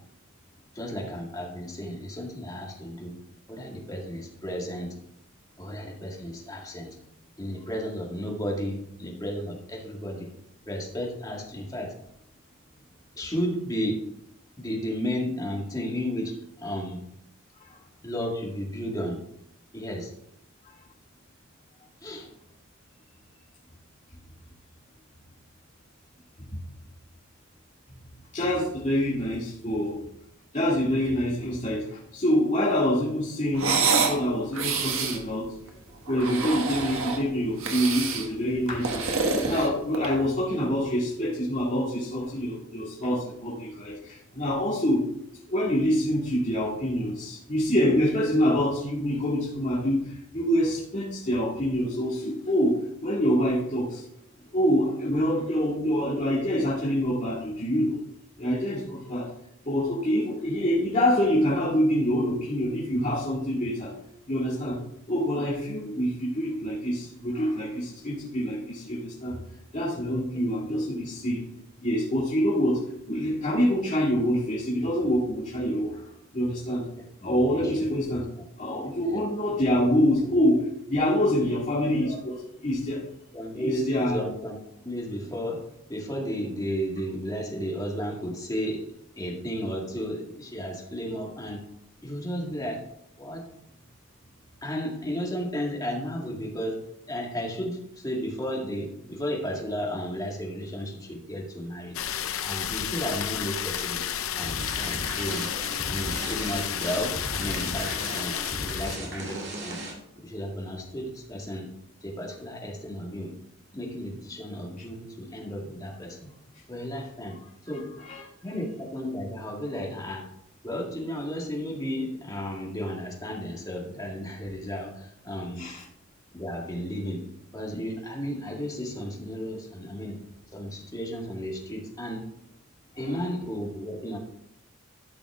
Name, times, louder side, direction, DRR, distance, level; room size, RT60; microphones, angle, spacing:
voice 1, 0.8-3.1 3.5-4.9 5.6-6.9 7.4-10.3 10.7-11.9 13.2-14.0 14.6-16.3 16.6-17.0 18.0-19.2 19.7-20.1 22.0-22.3 77.2-77.8 79.5-79.6 80.2-80.3 81.2-81.6 82.0-82.2 83.3-84.6 84.8-85.6 85.9-88.8 89.2-91.6 92.0-92.8 93.2-93.4 94.6-96.8 97.1-102.0 102.4-104.0 104.4-105.5 105.9-109.8 110.2-111.7 112.0-113.3 113.7-116.3 116.7-117.4 117.7-117.9 118.4-120.3 120.6-125.6 126.3-127.2 127.5-130.2 130.5-132.2 133.0-134.2, equal, 15° left, -1 dB, 1.9 m, -33 dB
voice 2, 28.3-30.0 30.5-35.5 36.1-39.1 39.4-45.0 45.5-52.8 53.0-54.0 54.5-58.0 58.4-59.3 59.7-63.9 64.3-64.8 65.1-69.4 69.7-71.4 71.8-72.8 73.1-76.1 76.3-76.8 77.2-78.3 78.6-80.6 80.9-83.0 83.5-84.2 114.8-114.9 117.7-118.3 125.6-125.8 132.9-133.2, equal, 35° left, -7 dB, 2.1 m, -26 dB
sound 1, 33.5-34.2 34.5-35.2 36.1-37.2 37.6-38.3 38.7-40.2, right 4 dB, 85° right, 1.4 m, -27 dB
Waterfall Small D, 101.9-109.0, left 9 dB, 85° left, 0.7 m, -31 dB
sound 2, 104.4-110.2, right 1 dB, 55° right, 2.4 m, -36 dB
13.0 x 5.9 x 3.6 m, 0.77 s
head